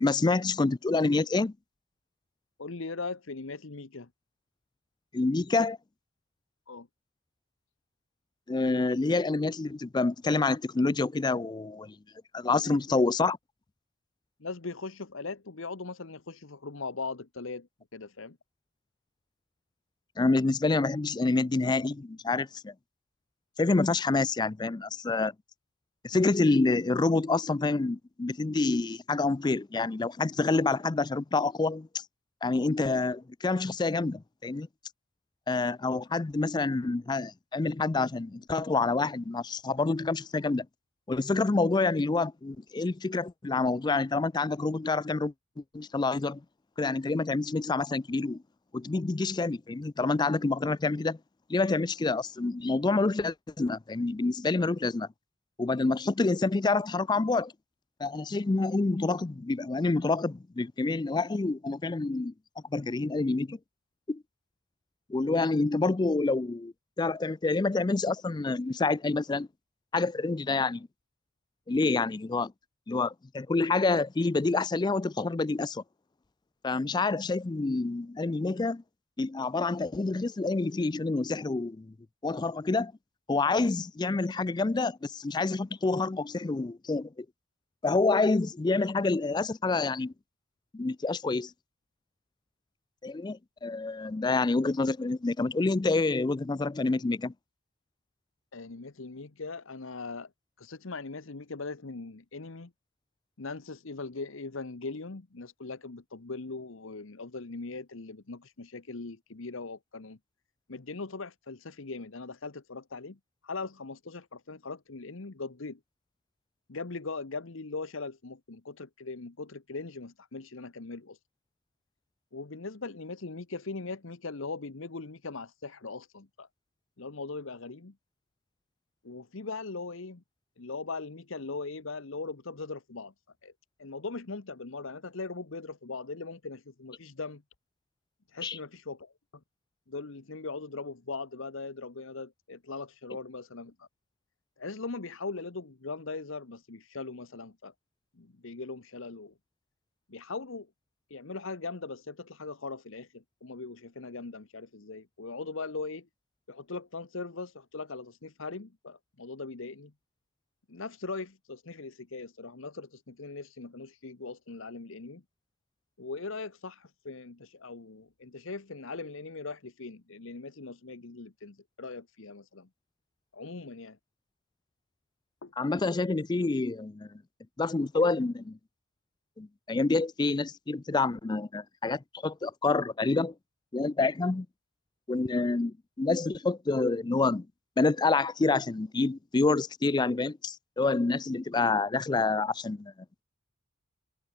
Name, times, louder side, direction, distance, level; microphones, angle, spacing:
voice 1, 0.0-1.5 5.1-5.8 8.5-12.0 12.3-13.4 20.2-22.7 23.6-25.3 26.0-32.0 32.4-34.7 35.5-40.7 41.1-45.3 45.7-46.4 46.8-48.4 48.7-51.2 51.5-55.1 55.6-57.5 58.0-62.3 62.7-63.6 64.1-64.2 65.1-69.5 69.9-70.9 71.7-72.5 72.9-75.8 76.6-78.8 79.2-81.9 82.2-82.9 83.3-87.3 87.8-90.1 90.7-91.5 93.0-97.3 138.4-138.6 175.6-177.1 177.6-178.6 179.4-183.3 183.7-184.5 185.1-187.5 187.8-192.9, left 3 dB, 20° left, 0.3 m, -27 dB
voice 2, 2.6-4.1 6.7-6.9 12.6-13.0 14.4-18.4 98.5-100.3 100.6-102.7 103.4-110.2 110.7-115.8 116.7-121.2 122.3-126.5 127.0-127.9 129.0-130.2 130.6-133.1 133.4-133.5 133.8-137.4 138.3-139.4 139.9-143.9 144.6-147.7 148.1-149.3 150.1-150.7 151.1-156.1 156.5-159.9 160.7-165.2 166.0-172.7 173.3-174.0 175.4-175.5, left 3 dB, 70° left, 1.0 m, -40 dB
head